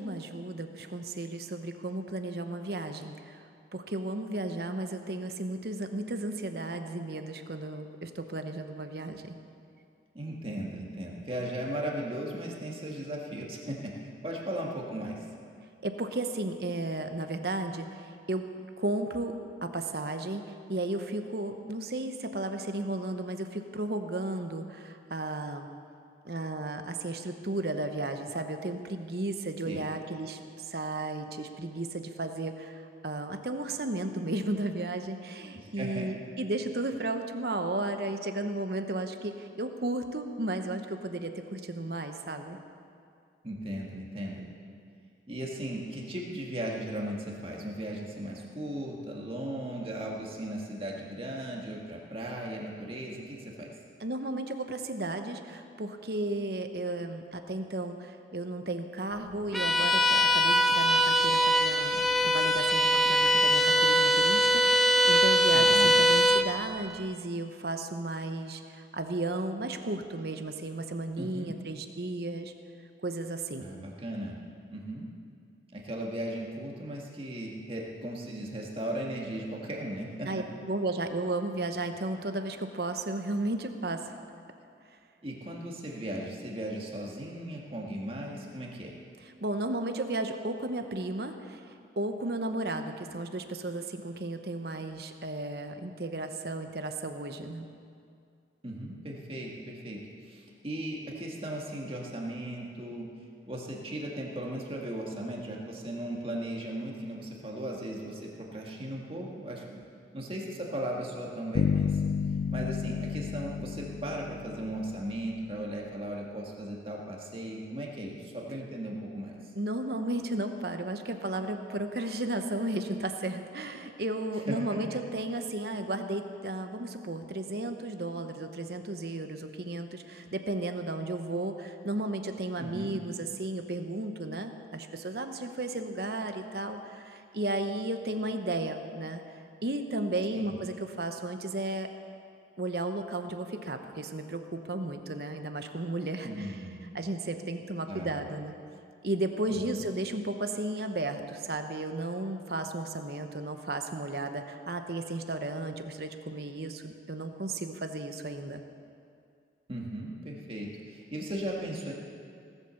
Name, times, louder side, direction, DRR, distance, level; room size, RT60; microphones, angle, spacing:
voice 1, 0.0-3.4 3.7-9.4 15.8-18.4 18.8-19.3 19.6-25.7 26.2-42.6 54.0-72.5 73.0-73.7 80.2-84.1 89.4-97.7 119.5-141.9 142.6-146.6 146.9-148.6 149.0-158.6, right 2 dB, 60° right, 7 dB, 0.9 m, -34 dB
voice 2, 10.1-15.3 29.6-29.8 35.6-36.1 43.4-44.5 45.3-53.7 65.5-66.0 71.2-71.5 73.6-74.4 74.7-75.1 75.7-80.4 85.2-88.9 98.6-103.1 103.5-109.8 110.1-112.0 112.5-119.4 124.3-124.8 132.6-133.0 140.3-140.6 146.2-146.8 147.9-148.3 149.5-149.8 159.7-161.9, right 1 dB, 30° right, -2 dB, 1.8 m, -37 dB
Bowed string instrument, 59.5-66.5, equal, ahead, 0.4 m, -23 dB
sound 1, 111.5-115.3, left 6 dB, 70° left, 0.3 m, -31 dB
18.0 x 8.3 x 7.0 m, 2.3 s
head